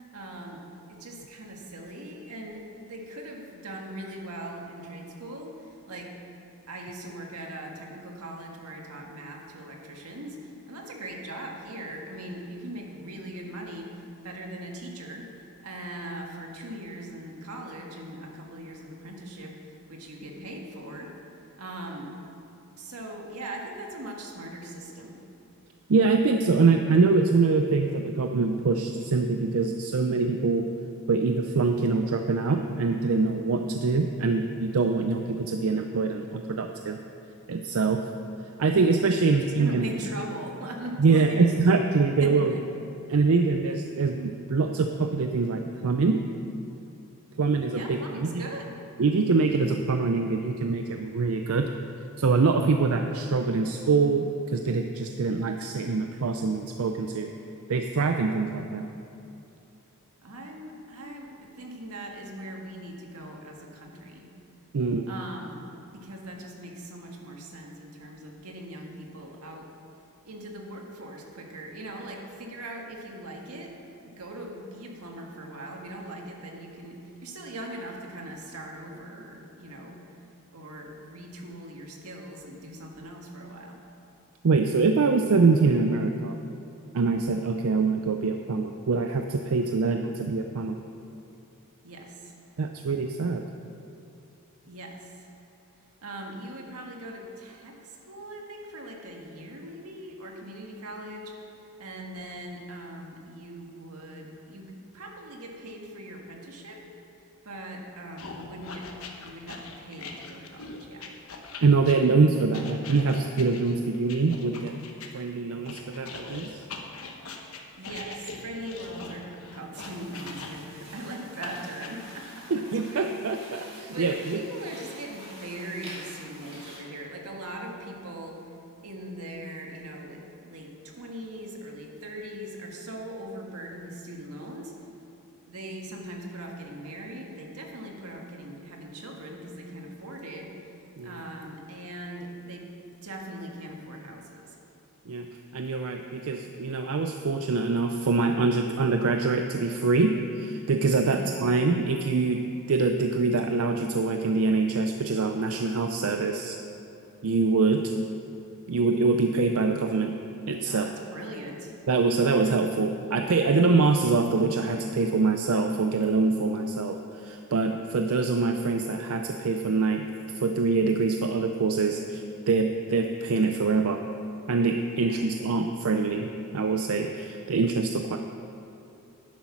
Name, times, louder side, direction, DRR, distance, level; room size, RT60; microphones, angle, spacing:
voice 1, 0.1-0.6 0.9-6.1 6.7-15.3 15.6-21.1 21.6-22.1 22.8-25.2 39.2-41.5 42.2-42.7 43.0-43.3 47.7-48.8 60.2-64.3 65.1-65.6 65.9-69.7 70.2-73.7 74.0-80.0 80.5-83.8 91.8-92.3 94.7-95.3 96.0-101.3 101.8-106.8 107.4-108.9 109.2-111.1 117.8-123.1 123.9-128.4 128.8-134.7 135.5-140.5 141.0-144.5 151.0-151.3 160.7-161.8 175.0-175.2, right 1 dB, 90° right, 1 dB, 1.6 m, -40 dB
voice 2, 25.9-30.6 31.1-37.0 37.5-38.0 38.6-39.8 41.0-42.5 43.1-46.2 47.4-48.3 49.0-51.6 52.2-57.3 57.7-58.8 64.7-65.1 84.4-86.4 86.9-90.8 92.6-93.4 111.6-114.7 115.1-116.6 122.5-124.4 141.0-141.1 145.1-145.3 145.5-152.4 152.7-156.6 157.2-157.9 158.7-160.1 160.5-160.8 161.9-170.1 170.3-174.0 174.5-178.2, right 4 dB, 70° right, 5 dB, 0.5 m, -24 dB
sound 1, 108.2-115.1 115.6-120.8 121.4-121.9, left 4 dB, 70° left, 1.1 m, -41 dB
sound 2, 119.7-126.8, equal, 25° right, 3.0 m, -47 dB
10.5 x 8.1 x 6.0 m, 2.8 s
head